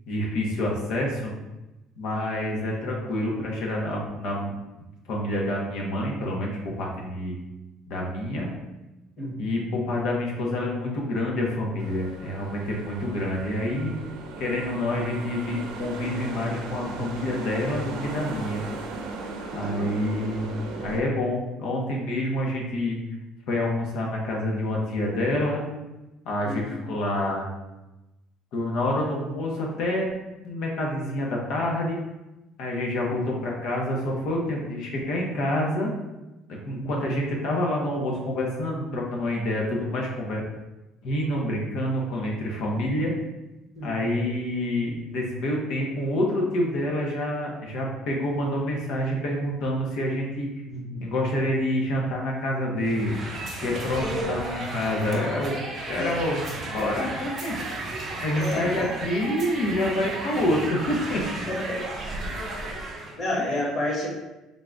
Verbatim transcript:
difícil acesso, mas é tranquilo para chegar na, na família da minha mãe, pelo menos por parte de, da minha. E por parte da minha esposa, ela é muito grande a família, é, realmente é muito grande. E aí, querendo ou não, a gente convive mais com a família dela do que da minha. Aí, aí é bom. Ontem mesmo a gente foi almoçar na casa de uma tia dela, a gente ficou lá do- na hora do almoço até metadezinha da tarde. Aí a gente já voltou para casa, só foi o tempo de chegar em casa. Enquanto a gente estava lá no almoço conversando, trocando uma ideia, tudo mais, conver- rindo, brincando com, entre família. Aí, nesse meio tempo, um outro tio dela já, já pegou, mandou mensagem perguntando se a gente gostaria de jantar na casa dele, que é próximo da nossa casa. Eu, era, ora, a gente sai daqui e já vai para o outro. Não, é a parte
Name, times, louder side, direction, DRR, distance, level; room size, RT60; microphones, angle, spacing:
voice 1, 0.1-1.3 2.0-4.5 5.1-7.4 7.9-8.5 9.4-14.0 14.4-18.6 19.5-20.5 20.7-23.0 23.5-25.6 26.2-27.5 28.5-30.1 30.4-32.0 32.6-36.0 36.7-40.4 41.0-43.1 43.8-50.5 51.0-53.2 53.6-55.6 55.9-56.4 56.7-57.6 58.2-61.2 63.3-63.6, left 1 dB, 60° left, -1 dB, 0.9 m, -27 dB
voice 2, 9.2-9.5 19.6-19.9 26.4-26.9 36.8-37.1 43.7-44.1 50.7-51.0 54.0-54.2 55.9-56.1 58.3-58.9 61.5-62.1 63.1-64.1, left 1 dB, 20° left, -4 dB, 1.0 m, -31 dB
sound 1, 11.8-21.0, right 3 dB, 80° right, 0.5 m, -37 dB
sound 2, 52.8-63.2, right 2 dB, 30° right, 0.6 m, -34 dB
3.7 x 2.3 x 3.7 m, 1.0 s
cardioid pair, 175°, 0 cm